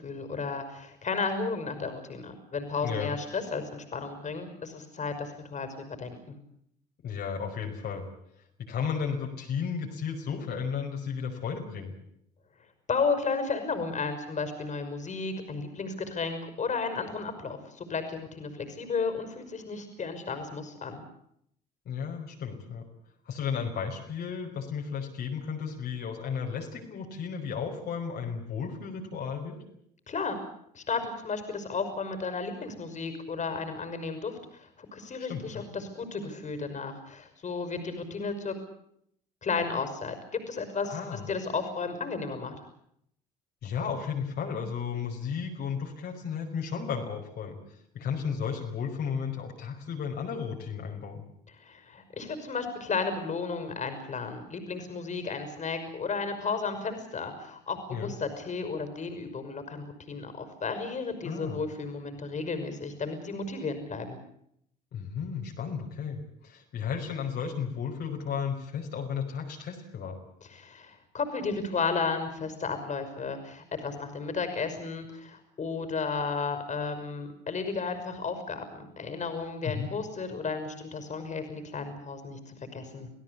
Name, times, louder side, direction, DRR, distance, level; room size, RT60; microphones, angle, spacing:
voice 1, 0.0-6.4 12.9-21.0 30.1-30.4 30.7-38.6 39.4-42.6 51.6-64.2 70.5-83.1, left 4 dB, 40° left, 8 dB, 5.7 m, -33 dB
voice 2, 2.8-3.2 7.0-8.1 8.6-12.0 21.9-22.8 23.2-29.6 35.3-35.6 40.9-41.2 43.6-51.2 57.9-58.1 61.2-61.6 64.9-70.2 79.6-79.9, left 6 dB, 55° left, 0 dB, 5.4 m, -34 dB
28.0 x 17.0 x 8.4 m, 0.72 s
hypercardioid pair, 65°, 19 cm